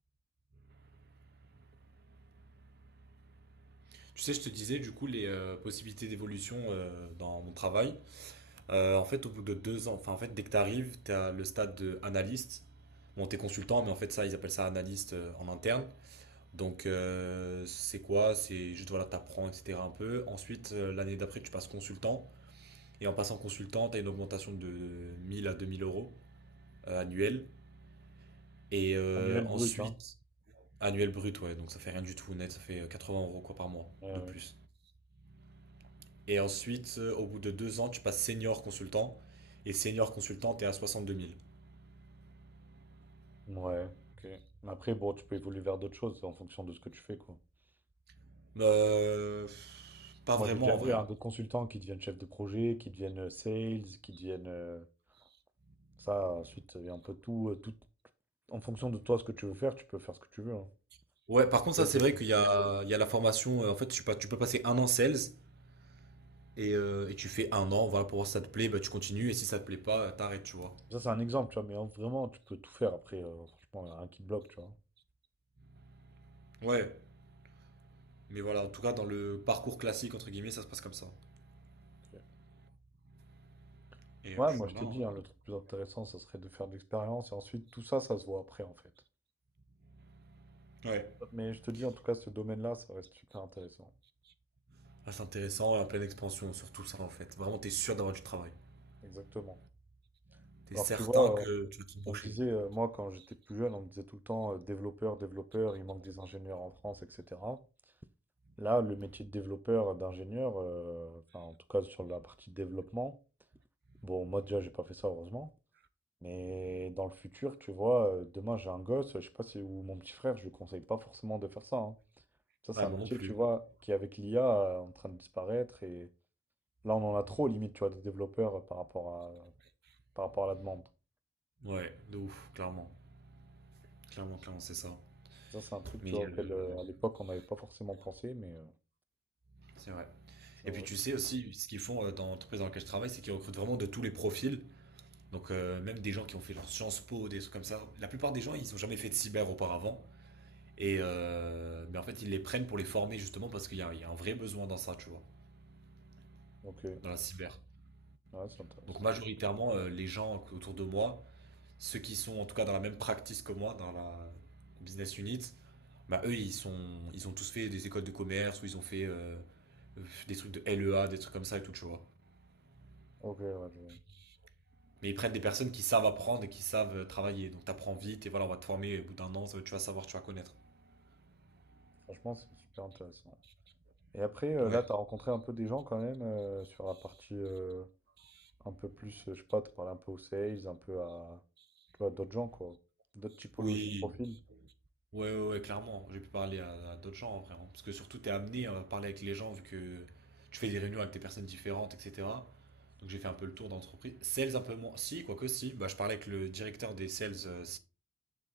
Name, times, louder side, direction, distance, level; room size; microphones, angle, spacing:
voice 1, 3.9-12.7 13.2-30.1 30.5-34.6 35.3-43.6 48.5-51.0 54.1-54.2 61.3-65.3 65.8-70.9 75.9-78.0 78.3-82.6 83.1-84.9 90.0-91.8 94.8-99.3 100.4-102.4 106.5-106.6 116.4-116.9 122.7-123.3 131.6-136.8 139.6-157.6 158.5-165.8 166.1-172.0 172.8-173.1 173.9-174.4 175.0-181.0 182.1-182.2 182.9-183.0 184.6-184.8 188.2-188.5 193.6-194.1 195.1-200.1 200.4-202.6 203.0-207.8, right 3 dB, 45° right, 0.8 m, -36 dB
voice 2, 29.2-29.9 34.0-34.4 43.5-43.9 44.2-47.4 50.4-54.8 56.0-57.7 58.5-60.7 61.8-61.9 70.9-73.5 73.7-74.7 84.4-88.7 91.3-93.1 93.3-93.9 99.0-99.5 100.7-101.4 102.1-107.0 107.3-107.6 108.6-113.1 114.0-115.5 116.2-121.9 122.6-126.1 126.8-129.5 130.2-130.8 135.5-135.8 136.1-138.7 140.6-140.9 156.6-157.0 158.3-158.7 173.2-174.0 182.1-182.4 182.8-183.3 184.1-187.9 188.7-191.4 192.0-192.8 193.2-193.8 194.2-194.4, right 1 dB, 10° right, 0.5 m, -37 dB
10.5 x 6.8 x 4.1 m
head